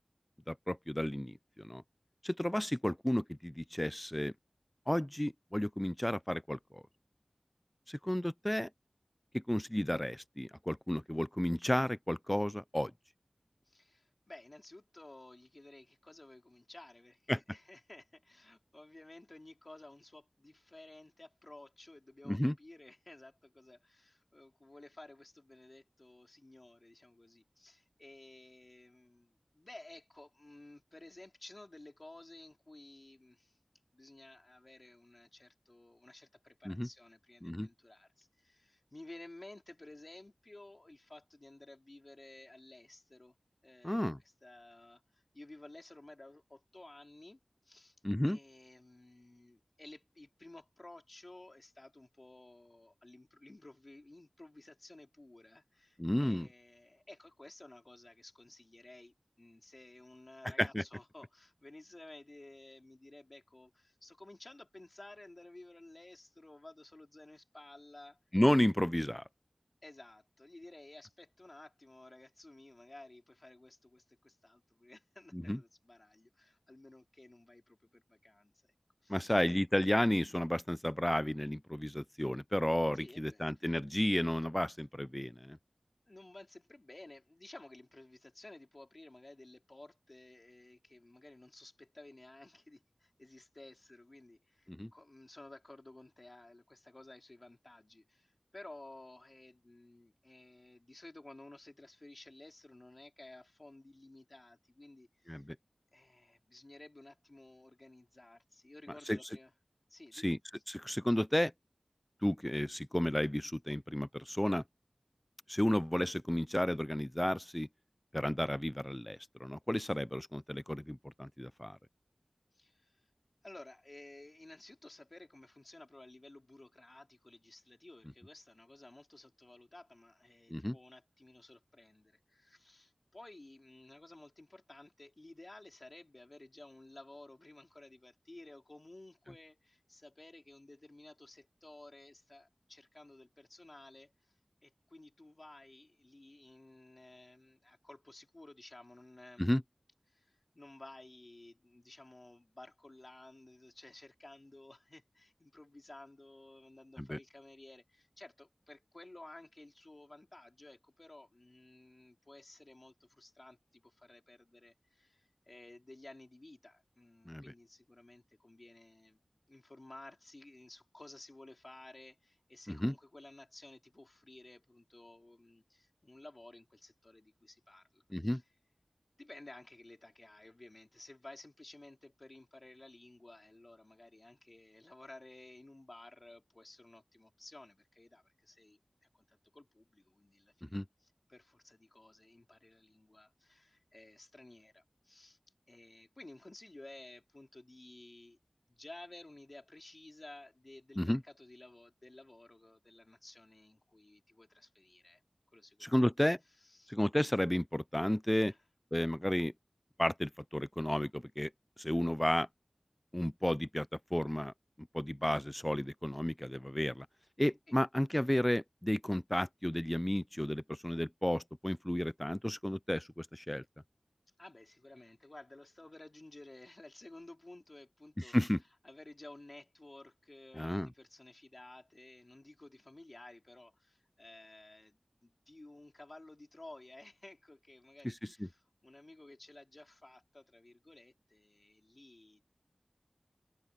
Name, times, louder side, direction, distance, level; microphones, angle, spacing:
voice 1, 0.5-1.3 1.6-1.8 2.2-4.3 4.9-6.8 7.9-8.7 9.3-12.9 17.3-17.4 22.3-22.5 36.6-36.9 37.4-37.7 43.8-44.2 48.0-48.4 56.0-56.5 60.6-60.8 68.3-69.2 75.3-75.6 79.1-85.6 94.7-94.9 105.3-105.6 109.1-109.2 110.1-110.4 110.7-111.5 112.2-114.6 115.5-117.7 118.1-121.8 130.5-130.8 149.4-149.6 157.1-157.2 167.3-167.4 172.8-172.9 178.1-178.4 190.6-190.8 201.0-201.2 205.8-206.4 206.9-208.5 208.9-209.5 210.0-211.5 211.8-212.5 213.1-214.5 214.9-217.1 217.4-223.6 228.3-228.6 230.6-230.9, left 1 dB, 15° left, 0.5 m, -32 dB
voice 2, 13.6-33.6 33.9-43.4 43.6-47.4 47.6-48.0 48.2-68.2 69.8-78.5 79.0-79.4 82.9-83.6 86.1-105.4 105.9-109.5 109.9-110.4 122.5-123.0 123.4-144.4 144.6-149.5 150.1-178.0 178.3-178.4 179.2-188.8 189.1-195.4 195.7-198.4 198.7-205.2 205.5-206.1 206.6-206.9 208.5-208.6 217.7-217.8 224.4-228.4 228.8-242.4, left 2 dB, 55° left, 4.5 m, -55 dB
wide cardioid pair, 50°, 0 cm